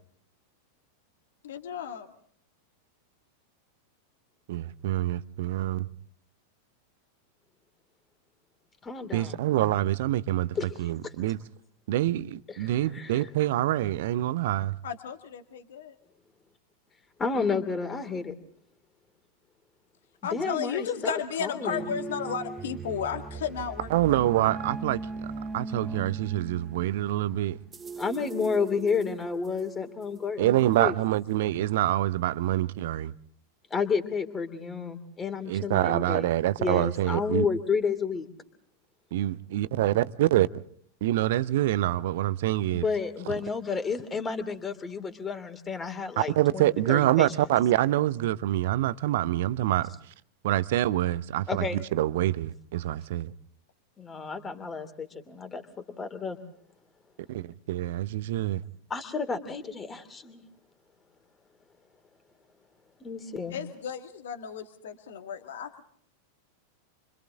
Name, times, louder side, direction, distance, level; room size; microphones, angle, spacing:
voice 1, 1.4-2.1 14.8-16.0 20.2-24.3 63.5-65.8, left 7 dB, 60° left, 2.0 m, -34 dB
voice 2, 4.5-5.9 9.1-11.4 11.9-14.7 23.9-27.6 30.4-33.1 35.5-37.5 39.1-40.5 41.0-42.8 46.2-49.9 50.4-51.7 51.9-53.3 57.3-58.6, right 14 dB, 55° right, 0.8 m, -26 dB
voice 3, 8.8-9.4 10.5-11.1 12.5-13.3 17.2-18.3 20.3-21.2 21.4-21.8 28.0-30.9 33.7-36.3 36.6-38.3 42.7-47.3 51.5-51.8 54.0-55.6 56.0-56.4 58.9-60.4 63.0-63.6, left 5 dB, 20° left, 2.7 m, -31 dB
sound 1, 21.7-30.7, right 4 dB, 20° right, 0.8 m, -39 dB
29.5 x 25.0 x 3.7 m
figure-of-eight pair, 90°, 0 cm